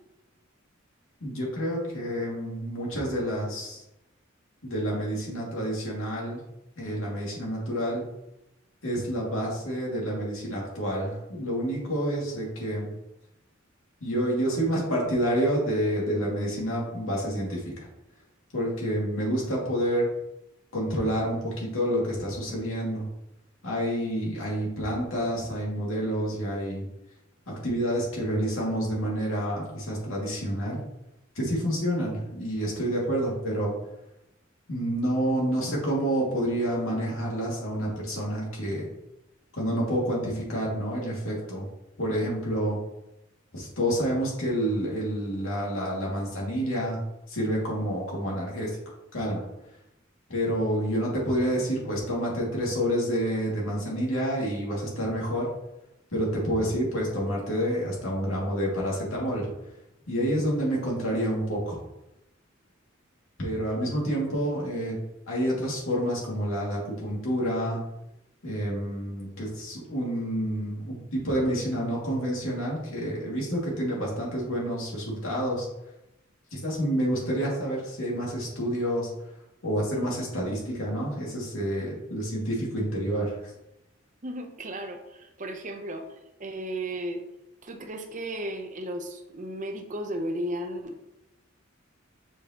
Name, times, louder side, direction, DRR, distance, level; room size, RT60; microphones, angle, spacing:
voice 1, 1.2-3.8 4.6-6.4 6.8-8.1 8.8-12.9 14.0-17.9 18.5-20.1 20.7-23.1 23.6-26.8 27.5-30.8 31.3-33.7 34.7-38.9 39.5-41.7 42.0-42.8 43.5-47.0 47.3-48.8 49.1-49.5 50.3-55.5 56.1-59.5 60.1-61.8 63.4-65.0 65.3-67.8 68.4-75.7 76.5-79.1 79.6-83.5, equal, 80° left, -4 dB, 2.4 m, -28 dB
voice 2, 84.2-87.2 87.6-91.0, right 1 dB, 40° right, 5 dB, 0.7 m, -35 dB
6.8 x 4.9 x 3.0 m, 0.89 s
head